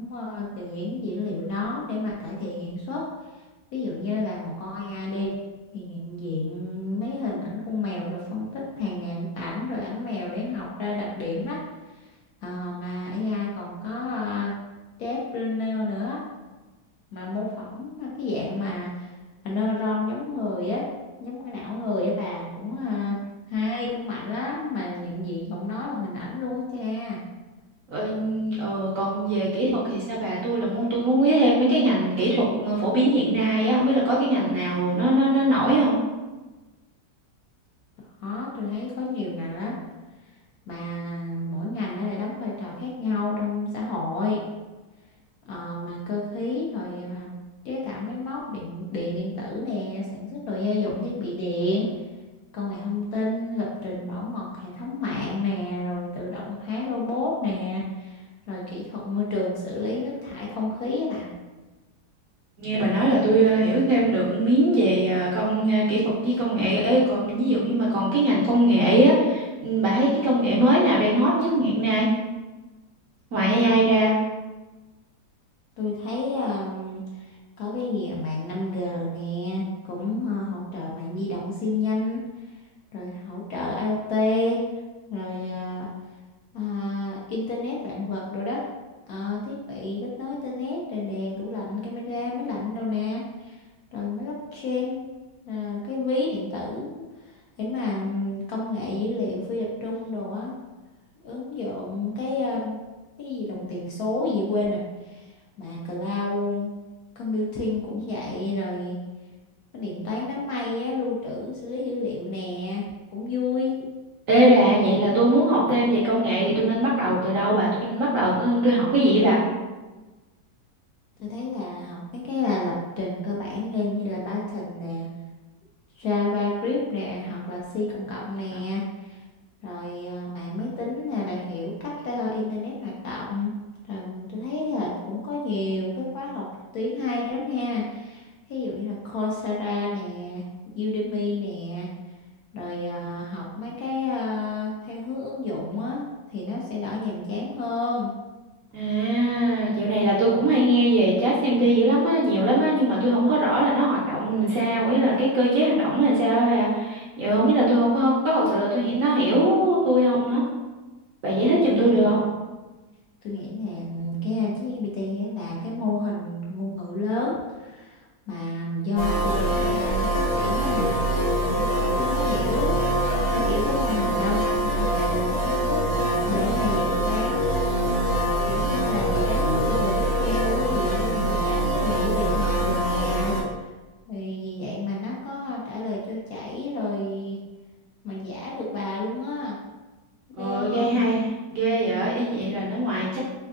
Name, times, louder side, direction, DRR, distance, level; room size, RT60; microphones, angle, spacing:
voice 1, 0.0-3.1 3.7-5.4 5.7-11.6 12.4-14.5 15.0-16.2 17.1-19.1 19.4-20.9 21.2-23.2 23.5-27.2 38.2-39.8 40.7-44.5 45.5-47.3 47.6-51.9 52.5-61.3 75.8-82.2 82.9-84.6 85.1-85.9 86.5-88.6 89.1-93.6 93.9-95.0 95.4-100.5 101.2-102.8 103.2-104.8 105.1-105.3 105.6-106.7 107.2-109.0 109.7-112.8 113.1-113.7 121.2-125.1 126.0-129.2 129.6-133.5 133.9-136.5 136.7-140.4 140.7-141.9 142.5-148.1 161.7-162.3 163.2-170.9 171.5-172.8 173.3-175.8 176.3-177.6 178.4-183.4 184.1-187.4 188.0-189.6 190.4-191.1, left 2 dB, 70° left, -3 dB, 1.0 m, -30 dB
voice 2, 27.9-35.9 62.6-72.1 73.3-74.1 114.3-119.4 148.7-160.4 161.2-162.2 190.4-193.2, right 1 dB, 65° right, -5 dB, 0.9 m, -21 dB
sound 1, 169.0-183.4, right 1 dB, 85° left, 1.6 m, -24 dB
3.4 x 3.2 x 2.4 m, 1.2 s
omnidirectional pair, 1.9 m